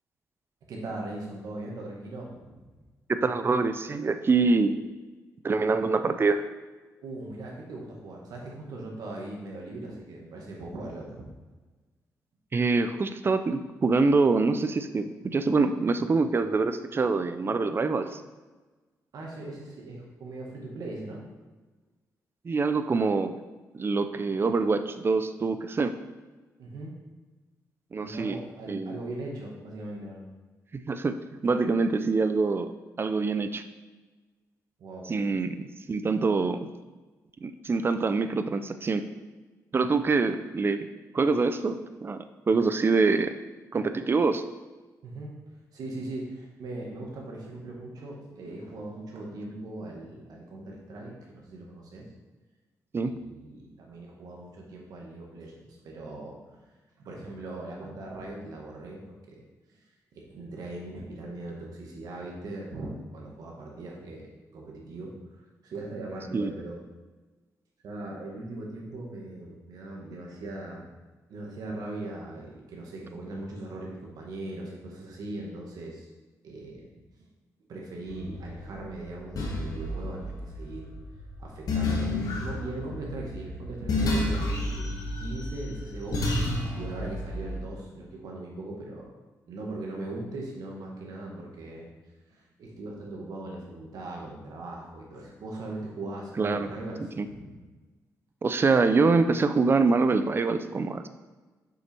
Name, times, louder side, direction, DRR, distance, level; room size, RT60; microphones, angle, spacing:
voice 1, 0.7-2.6 7.0-11.3 19.1-21.2 26.6-26.9 28.0-30.2 34.8-35.1 45.0-45.3 45.7-52.1 53.0-56.4 57.0-59.0 59.3-59.4 60.1-66.8 67.8-70.9 71.3-76.1 76.4-76.9 77.7-81.0 81.4-84.9 85.2-86.3 86.7-89.2 89.5-91.9 92.3-97.6, right 2 dB, 75° right, -1 dB, 1.8 m, -39 dB
voice 2, 3.1-4.8 5.4-6.4 12.5-18.2 22.4-23.4 23.7-25.9 27.9-28.4 28.7-29.0 30.9-32.7 33.0-33.6 35.1-36.7 37.4-39.0 39.7-40.9 41.1-43.3 43.7-44.4 52.9-53.1 66.3-66.5 96.4-96.7 97.2-97.3 98.4-101.1, right 4 dB, 35° right, 10 dB, 0.6 m, -25 dB
sound 1, 78.1-87.6, left 2 dB, 70° left, 1.4 m, -31 dB
6.4 x 5.8 x 4.5 m, 1.2 s
cardioid pair, 85°, 7 cm